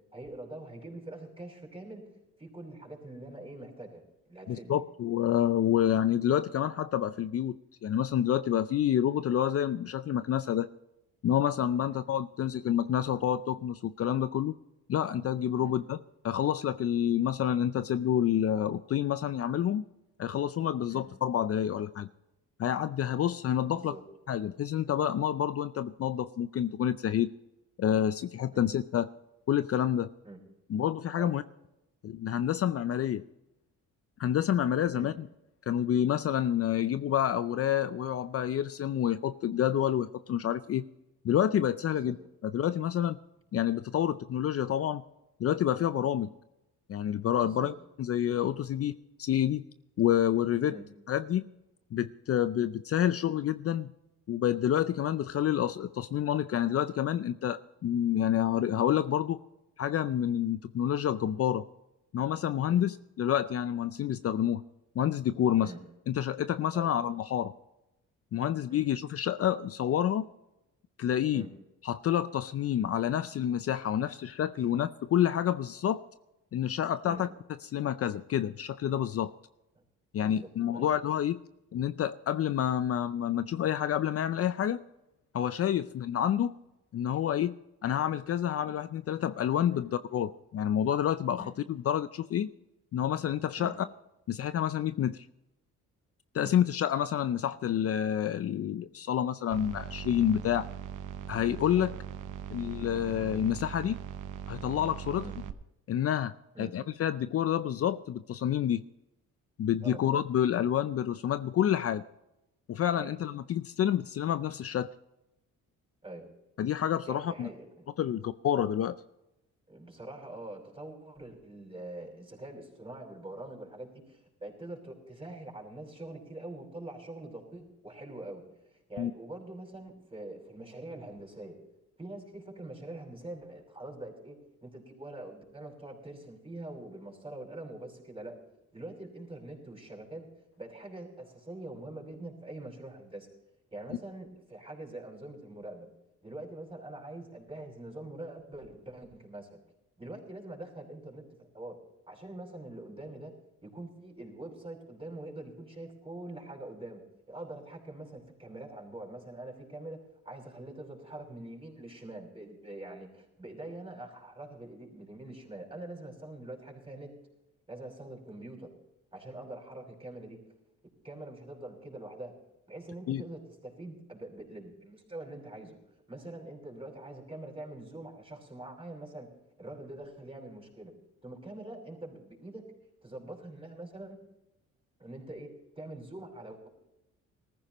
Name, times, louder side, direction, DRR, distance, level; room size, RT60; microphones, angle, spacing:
voice 1, 0.1-2.0 2.4-4.0 4.3-4.8 15.6-15.7 20.9-21.0 23.7-24.0 28.5-28.7 30.2-30.4 31.1-31.3 34.9-35.1 41.9-42.1 47.4-47.7 50.7-50.8 62.7-62.9 65.6-65.8 66.7-66.9 68.7-68.9 71.3-71.5 77.0-77.2 80.2-80.9 85.8-85.9 89.7-89.8 91.4-91.5 93.6-93.7 96.4-96.6 101.7-101.9 105.2-105.4 106.5-106.7 109.8-110.0 113.0-113.1 116.0-116.3 117.0-118.2 119.7-128.4 128.7-131.6 132.0-138.4 138.7-140.3 140.6-143.3 143.7-145.9 146.2-149.6 150.0-151.8 152.1-153.3 153.6-157.0 157.3-167.1 167.7-168.7 169.1-170.4 171.0-172.3 172.7-175.8 176.1-179.3 179.6-180.9 181.2-182.7 183.0-184.2 185.0-185.5 185.8-186.7, right 2 dB, 20° right, 1 dB, 5.6 m, -44 dB
voice 2, 4.5-10.7 11.2-14.6 14.9-16.0 16.2-19.8 20.2-22.1 22.6-23.9 24.3-27.3 27.8-29.1 29.5-30.1 30.7-31.4 32.0-33.2 34.2-35.3 35.7-40.8 41.2-42.2 42.5-43.2 43.5-45.0 45.4-46.3 46.9-47.7 48.0-49.6 50.0-50.8 51.1-51.5 51.9-53.9 54.3-59.4 59.8-61.7 62.1-64.6 65.0-65.7 66.1-67.5 68.3-70.3 71.0-71.5 71.8-76.0 76.5-77.3 77.7-79.3 80.1-81.4 81.7-84.8 85.3-86.5 86.9-92.5 92.9-93.8 94.3-95.3 96.3-100.7 101.3-101.9 102.5-104.0 104.5-105.3 105.9-106.3 106.6-108.8 109.6-112.0 112.7-114.9 116.6-117.5 118.0-119.0 129.0-129.1 173.1-173.2, left 10 dB, 50° left, 13 dB, 0.5 m, -28 dB
sound 1, 99.5-105.5, right 10 dB, 80° right, 0.9 m, -40 dB
19.0 x 14.5 x 3.0 m, 0.92 s
cardioid pair, 90°, 30 cm